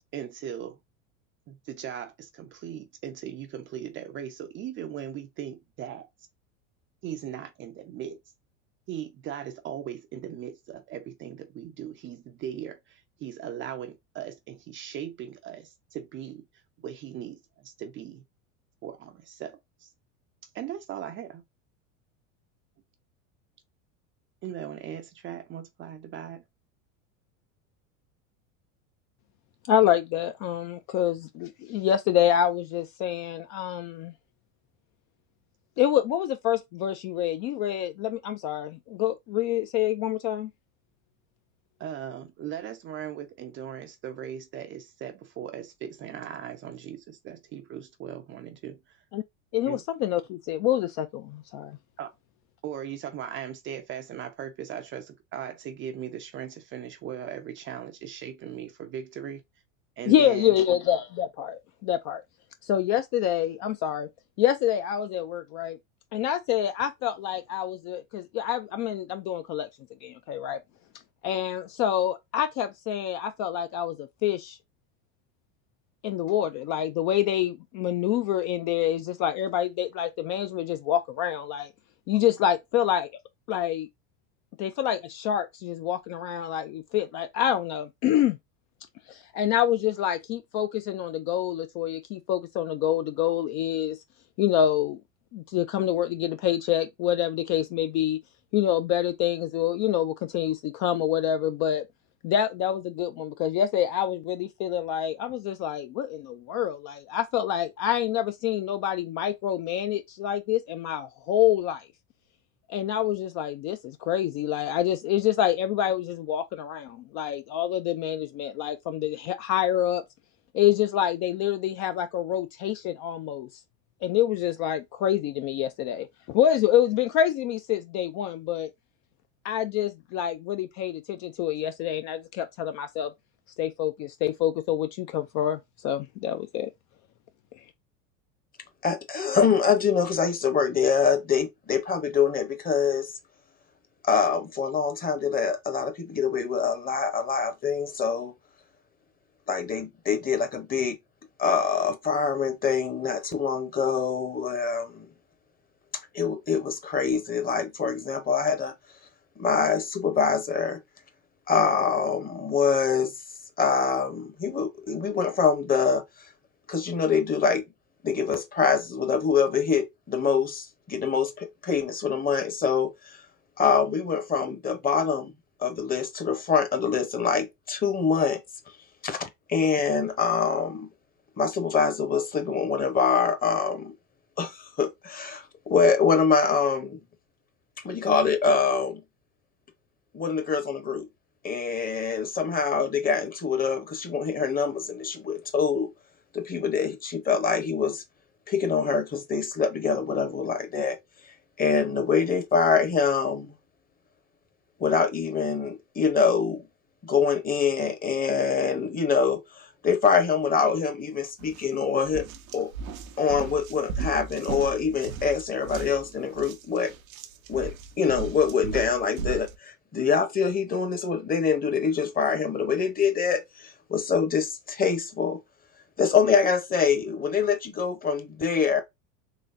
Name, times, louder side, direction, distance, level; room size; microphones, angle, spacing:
voice 1, 0.1-0.8 1.5-6.1 7.0-8.2 8.9-16.5 16.8-18.2 18.8-19.9 20.4-21.4 24.4-26.4 41.8-49.0 49.7-49.8 52.0-52.1 52.6-59.4 60.0-60.5, right 10 dB, 30° right, 0.5 m, -38 dB
voice 2, 29.7-34.1 35.8-40.5 49.1-49.2 49.5-51.8 60.1-62.2 62.6-64.1 64.4-65.8 66.1-69.7 70.0-70.6 71.2-74.6 76.0-81.7 82.1-83.1 83.5-83.9 84.6-88.4 89.1-94.0 94.4-95.0 95.3-98.2 98.5-101.8 102.2-111.9 112.7-120.0 120.5-123.5 124.0-128.7 129.4-133.1 133.6-136.7, left 11 dB, 45° left, 0.4 m, -26 dB
voice 3, 138.8-143.1 144.0-148.3 149.5-151.0 151.4-155.1 156.1-158.7 159.4-160.8 161.5-163.2 163.6-166.0 166.7-167.6 168.0-173.2 173.6-175.3 175.6-178.4 179.0-180.9 181.4-184.0 184.4-187.0 187.8-189.0 190.1-191.1 191.4-195.9 196.3-198.0 198.5-201.0 201.2-203.5 204.8-206.7 207.0-212.3 212.5-212.7 213.2-216.9 217.5-225.4 226.0-228.8, left 6 dB, 20° left, 0.9 m, -25 dB
sound 1, 211.4-211.6 212.0-219.6, right 6 dB, 90° right, 0.8 m, -36 dB
3.9 x 3.0 x 2.6 m
hypercardioid pair, 105°, 41 cm